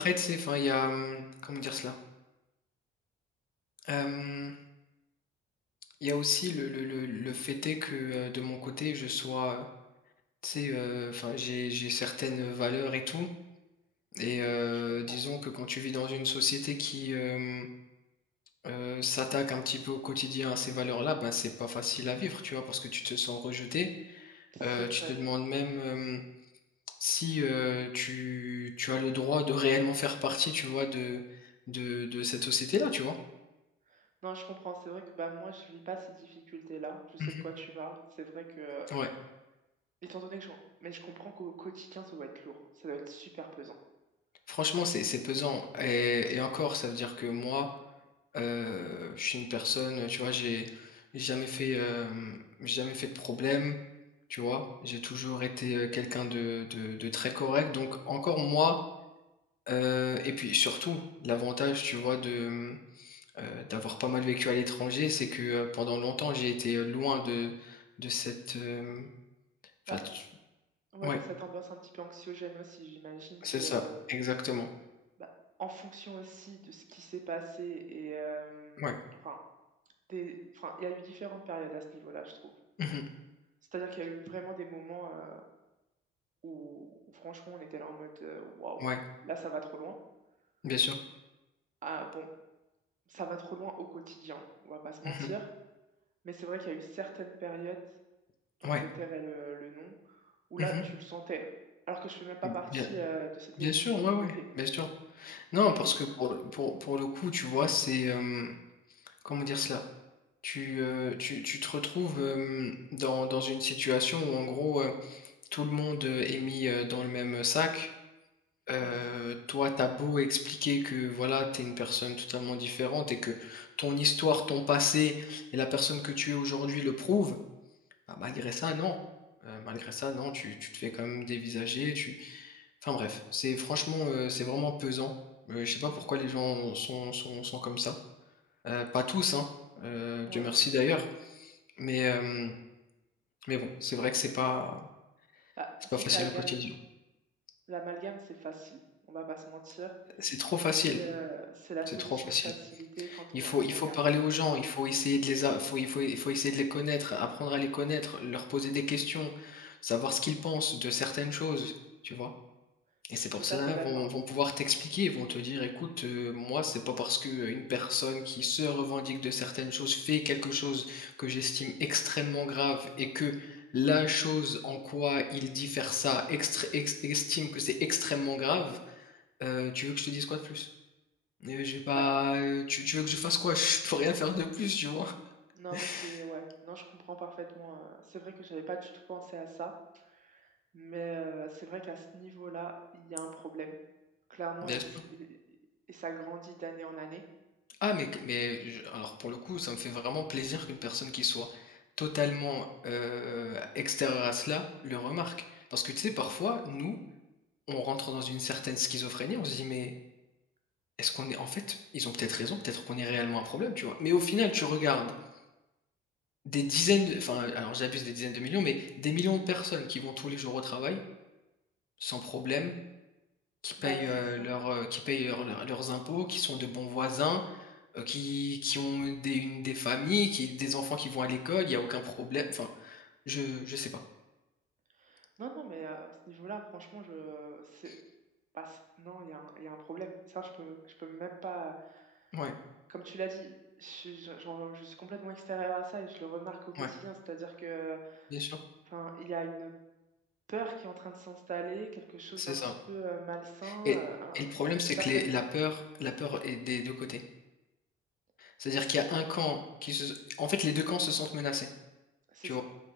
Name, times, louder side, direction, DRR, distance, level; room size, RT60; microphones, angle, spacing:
voice 1, 0.0-2.0 3.8-4.6 6.0-9.7 10.4-13.3 14.2-17.7 18.6-26.2 27.0-33.2 37.2-37.4 38.9-39.1 44.5-47.7 48.3-53.8 54.3-58.8 59.7-69.1 69.9-70.2 71.0-71.2 73.4-73.8 74.1-74.7 78.8-79.0 82.8-83.0 88.8-89.0 90.6-91.0 95.0-95.3 98.6-98.8 100.6-100.8 102.4-102.9 103.6-104.9 105.1-108.6 109.2-109.8 110.4-117.9 118.7-127.4 128.2-129.0 129.4-135.1 135.5-138.0 138.6-139.5 139.8-142.6 143.5-144.9 145.9-146.7 150.2-151.0 151.9-152.5 153.0-161.7 162.0-162.3 163.1-179.1 179.4-180.7 181.4-185.1 185.7-186.2 194.6-194.8 197.8-207.0 207.7-209.9 211.0-215.1 216.4-221.0 222.0-222.8 223.6-233.9 237.9-238.0 242.3-242.5 246.8-246.9 248.3-248.6 252.4-252.7 253.6-254.0 254.3-257.2 258.4-261.7 262.4-262.6, left 6 dB, 50° left, 6 dB, 0.4 m, -32 dB
voice 2, 14.1-15.2 24.5-25.1 33.9-38.9 40.0-43.8 69.9-70.2 70.9-74.0 75.2-75.3 75.6-78.8 79.2-79.4 80.1-82.5 83.7-85.4 86.4-88.8 89.2-89.9 91.8-92.3 93.1-95.5 96.2-97.8 98.6-101.4 101.9-103.7 104.0-104.5 105.6-106.0 118.8-119.0 135.9-136.0 140.3-140.5 145.6-146.6 147.7-148.8 149.1-149.9 150.9-152.5 153.0-154.3 163.1-164.0 181.9-182.2 185.5-190.5 190.7-193.8 194.3-195.3 195.9-197.2 223.8-224.5 235.0-238.0 238.5-242.2 242.9-248.4 248.9-249.7 250.5-255.3 262.3-262.6, right 5 dB, 40° right, 5 dB, 0.5 m, -41 dB
5.1 x 2.1 x 4.6 m, 0.98 s
cardioid pair, 90°, 20 cm